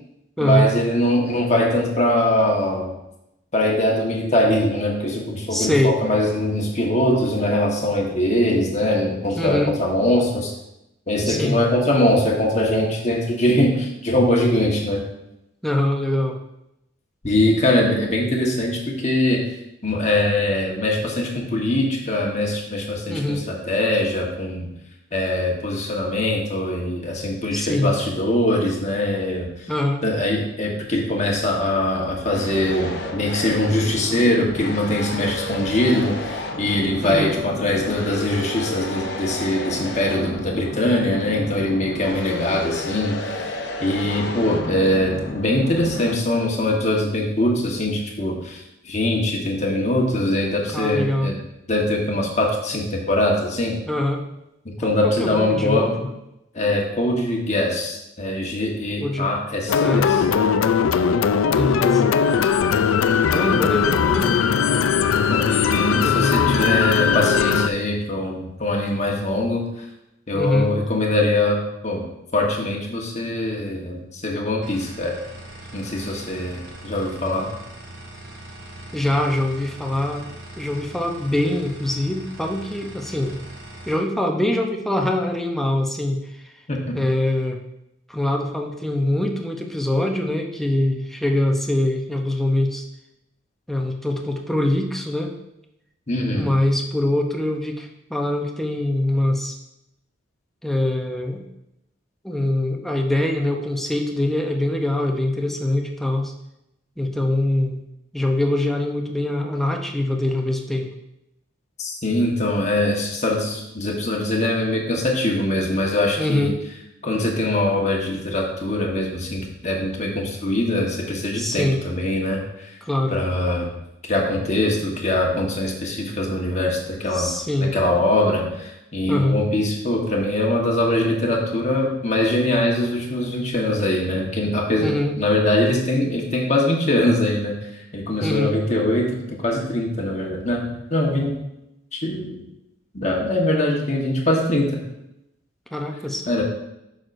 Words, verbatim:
mas Aham. ele não, não vai tanto para para a ideia do militarismo, né? Porque o Circuito de Fogo ele foca Sei. mais nos pilotos e na relação entre eles, né? Contra, Uhum. contra monstros. Esse aqui não é Sim. contra monstro, é contra gente dentro de, de robô gigante, né? Aham, legal. E, cara, é bem interessante porque é, mexe bastante com política, mexe, mexe bastante com Uhum. estratégia, com é, posicionamento, e, assim, política de Sim. bastidores, né? Aham. Aí é porque ele começa a, a fazer meio que ser um justiceiro, que ele mantém esse mestre escondido, e ele vai, Uhum. tipo, atrás da- das injustiças de- desse, desse império do- da Britânia, né? Então ele meio que é um renegado, assim. E, pô, é bem interessante. São, são episódios bem curtos, assim, de tipo vinte trinta minutos. E aí dá pra Ah, você. legal. é, deve ter umas quatro cinco temporadas, assim. Aham. Então dá pra Qual que você é o dar nome uma de novo? boa. É Code Geass. É Code G-E-A-S-S. Geass. Beleza. E se você tiver paciência aí para um, pra um anime mais longo, eu Uhum. recomendaria, pô, fortemente você, você ver One Piece, cara. Não sei se você já ouviu falar. Já, já ouvi falar, já ouvi falar bem, inclusive. Falo que, assim, já ouvi falar bem, já ouvi falar em mal, assim. É, por um lado, falam que tem muito, muito episódio, né? Que chega a ser, em alguns momentos, é, um tanto quanto prolixo, né? Uhum. Mas, por outro, eu vi que falaram que tem umas... Um, a ideia, né? O conceito dele é, é bem legal, é bem interessante e tal. Então, já ouvi elogiarem muito bem a, a narrativa dele ao mesmo tempo. Sim, então, é, essa história dos, dos episódios ele é meio cansativo mesmo, mas eu acho que Uhum. quando você tem uma obra de literatura mesmo assim, que é muito bem construída, você precisa de tempo Sim, também, né? claro. Para criar contexto, criar condições específicas no universo daquela, Sim. daquela obra. E o One Aham. Piece, pô, para mim é uma das obras de literatura mais geniais dos últimos vinte anos aí, né? Porque, apesar, na Uhum. verdade, eles têm, ele tem quase vinte anos aí, né? Ele começou em Uhum. noventa e oito, tem quase trinta na verdade. Não, não, vinte. Dá, é verdade, tem vinte, quase trinta. Caracas. Cara,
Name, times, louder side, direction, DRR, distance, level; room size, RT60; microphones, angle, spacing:
voice 1, 0.4-2.9 3.5-10.5 11.1-15.0 17.2-19.4 19.8-24.7 25.1-29.7 30.0-43.5 43.8-51.4 51.7-53.8 54.6-56.0 56.5-60.2 65.3-69.9 70.3-72.0 72.3-75.2 75.7-77.5 86.7-87.0 96.1-96.5 111.8-116.5 117.0-122.8 123.1-123.7 124.1-127.3 127.6-141.3 141.9-142.4 142.9-144.8 146.3-146.4, left 1 dB, 35° left, 0 dB, 1.2 m, -22 dB
voice 2, 5.5-5.9 9.4-9.8 11.3-11.6 15.6-16.4 23.1-23.5 27.5-27.9 29.7-30.0 37.0-37.4 50.7-51.3 53.9-54.2 54.8-56.1 59.0-59.3 59.8-60.1 61.5-62.2 63.3-64.4 66.0-66.7 70.3-70.7 78.9-80.3 80.6-83.4 83.9-86.5 86.9-87.6 88.1-92.8 93.7-95.4 96.3-99.6 100.6-101.5 102.2-106.3 107.0-107.8 108.1-110.9 116.2-116.6 121.4-121.8 122.8-123.2 127.1-127.7 129.1-129.4 134.8-135.1 138.2-138.5 145.7-146.3, left 1 dB, ahead, 2 dB, 0.6 m, -23 dB
sound 1, 32.3-46.1, left 2 dB, 55° left, 0.9 m, -31 dB
sound 2, 59.7-67.7, left 7 dB, 90° left, 0.4 m, -19 dB
sound 3, 74.6-84.0, right 1 dB, 65° right, 1.0 m, -40 dB
8.6 x 6.3 x 2.6 m, 0.86 s
head